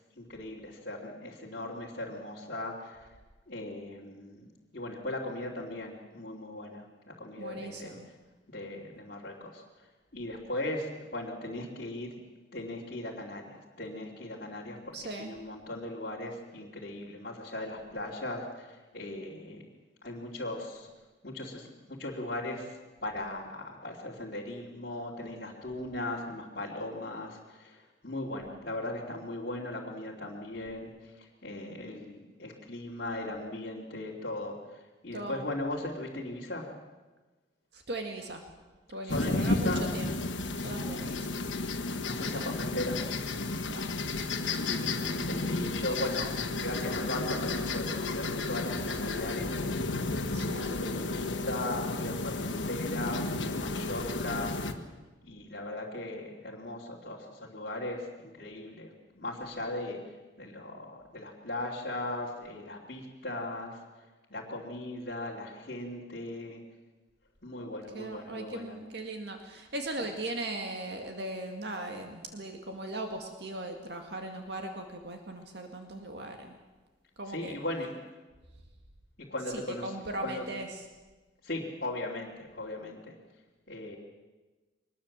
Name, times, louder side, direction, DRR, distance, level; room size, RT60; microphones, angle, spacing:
voice 1, 0.1-3.1 3.5-6.8 7.2-8.0 8.5-9.6 10.1-12.2 12.5-19.6 20.0-20.9 21.2-36.7 39.0-39.8 40.6-40.9 42.0-43.0 44.6-49.5 50.5-54.7 55.2-63.8 64.3-66.6 67.4-68.7 77.3-77.9 79.2-79.9 80.2-80.4 81.4-83.1 83.7-84.0, left 1 dB, 50° left, -6 dB, 2.9 m, -38 dB
voice 2, 7.4-8.1 14.9-15.3 35.1-35.5 37.7-38.4 38.9-40.1 40.6-41.4 42.2-42.5 43.7-43.9 45.2-45.4 50.3-50.8 67.9-76.6 77.2-77.6 79.5-80.9, right 2 dB, 60° right, 4 dB, 2.1 m, -39 dB
sound 1, 39.1-54.7, left 3 dB, 80° left, 1.6 m, -32 dB
23.5 x 20.5 x 7.5 m, 1.2 s
head